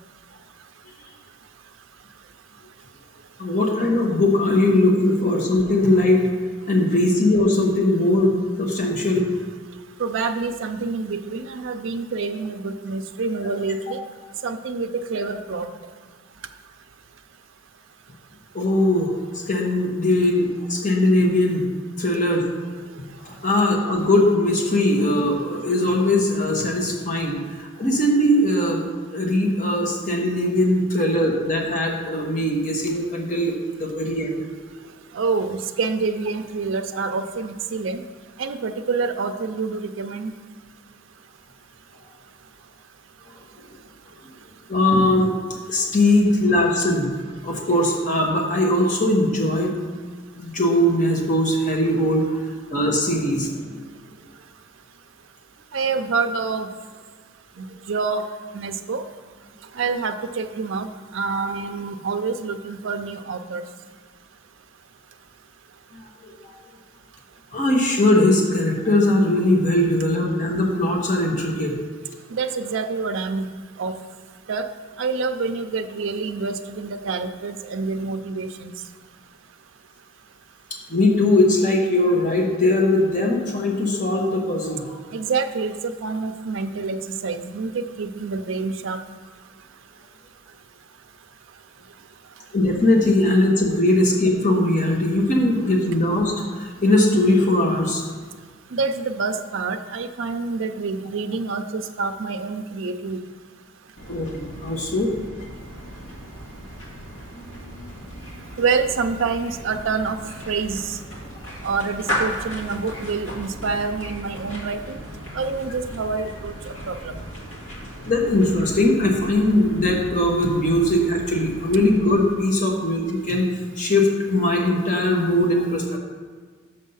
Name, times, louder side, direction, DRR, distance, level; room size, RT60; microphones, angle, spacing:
voice 1, 3.4-6.3 6.7-9.3 18.5-21.6 22.0-22.4 23.2-28.9 29.1-33.5 33.8-34.4 44.7-45.3 45.7-47.1 47.4-49.8 50.4-53.7 66.2-66.6 67.5-71.8 80.9-85.0 92.5-98.1 104.1-105.1 107.3-107.9 118.0-123.5 123.8-126.0, left 1 dB, 35° left, 0 dB, 1.0 m, -20 dB
voice 2, 10.0-14.0 14.4-15.7 35.1-38.0 38.4-40.3 55.7-56.7 57.6-58.2 58.5-59.0 59.8-63.6 72.3-73.5 73.8-74.0 74.5-74.7 75.0-78.7 85.1-87.0 87.2-89.0 98.7-103.2 108.6-110.2 110.5-111.0 111.6-115.0 115.3-117.2, right 4 dB, 65° right, 7 dB, 0.5 m, -27 dB
sound 1, 104.0-122.6, equal, 70° left, 1.8 m, -36 dB
6.6 x 6.3 x 5.5 m, 1.5 s
head